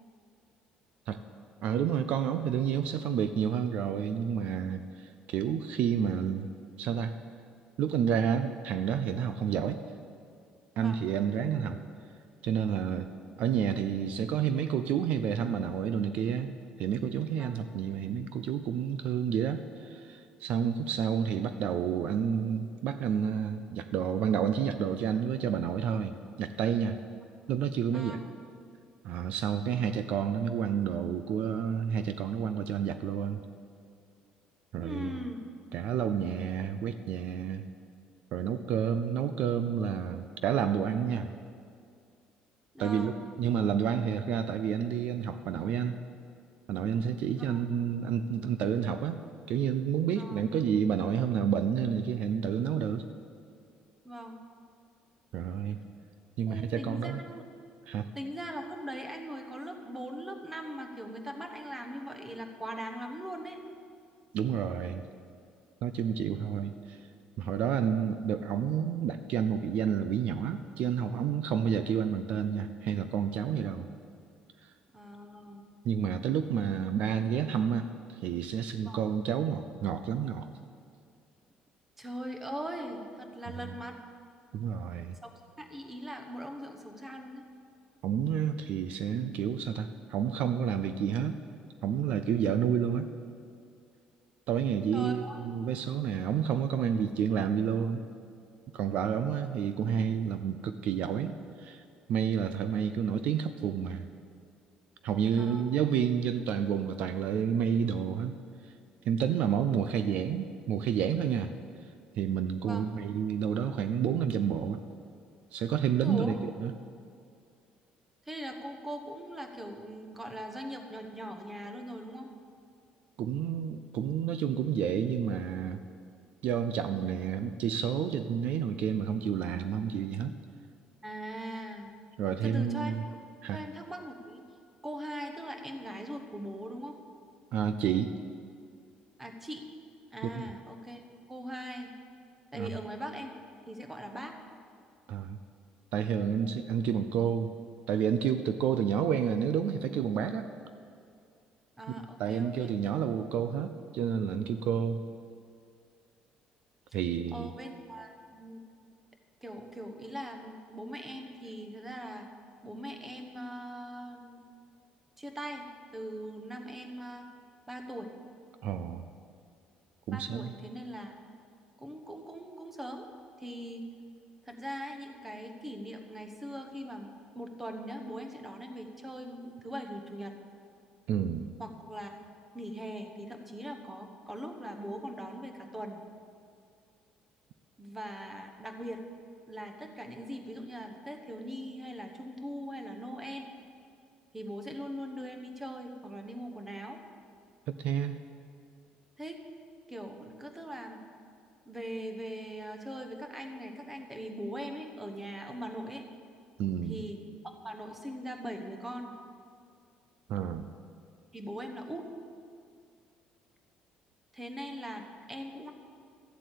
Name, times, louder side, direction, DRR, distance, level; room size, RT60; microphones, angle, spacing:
voice 1, 1.6-6.5 6.8-7.1 7.8-9.8 10.8-11.8 12.4-13.1 13.4-16.5 16.8-27.0 27.5-28.2 29.0-33.4 34.7-35.2 35.7-37.6 38.3-41.3 42.8-43.1 43.4-46.0 46.7-53.0 55.3-55.8 56.4-57.2 57.9-58.1 64.3-65.0 65.8-67.0 67.4-73.9 74.6-74.7 75.8-80.5 83.6-83.8 84.5-85.2 88.0-91.4 91.8-93.1 94.5-98.0 98.7-101.8 102.1-104.1 105.0-108.4 109.0-111.5 112.2-114.8 115.5-116.7 123.2-125.8 126.4-130.3 132.2-133.0 133.4-133.6 137.5-138.1 140.3-140.4 142.5-142.7 145.1-145.4 145.9-147.5 147.9-150.5 152.0-155.0 156.9-157.5 168.6-169.1 170.1-170.5 181.1-181.5 197.7-198.2 206.6-207.0 210.3-210.6, right 8 dB, 60° right, 10 dB, 0.5 m, -30 dB
voice 2, 10.8-11.1 17.4-17.6 27.9-28.3 34.8-35.4 42.7-43.2 47.4-47.6 50.1-50.4 54.0-54.4 56.5-57.4 58.1-63.6 74.9-75.7 78.8-79.0 82.0-84.0 85.2-85.3 85.6-87.4 94.9-95.5 105.4-105.7 112.6-112.9 116.0-116.4 118.3-122.3 131.0-131.9 132.4-133.2 133.5-134.4 134.8-137.0 139.2-139.6 140.1-141.0 141.3-141.9 142.5-143.3 143.7-144.4 151.8-152.7 157.3-158.6 159.4-162.3 162.6-164.4 165.2-167.3 167.7-168.1 170.1-171.1 171.8-173.1 173.4-173.9 174.5-180.3 181.6-182.1 182.5-186.0 187.8-189.0 189.5-193.5 194.3-197.0 199.2-199.4 199.9-201.0 201.6-206.0 206.9-209.1 211.3-212.1 214.3-215.7, equal, 10° right, 4 dB, 1.0 m, -41 dB
13.5 x 7.8 x 8.2 m, 2.3 s
cardioid pair, 175°, 3 cm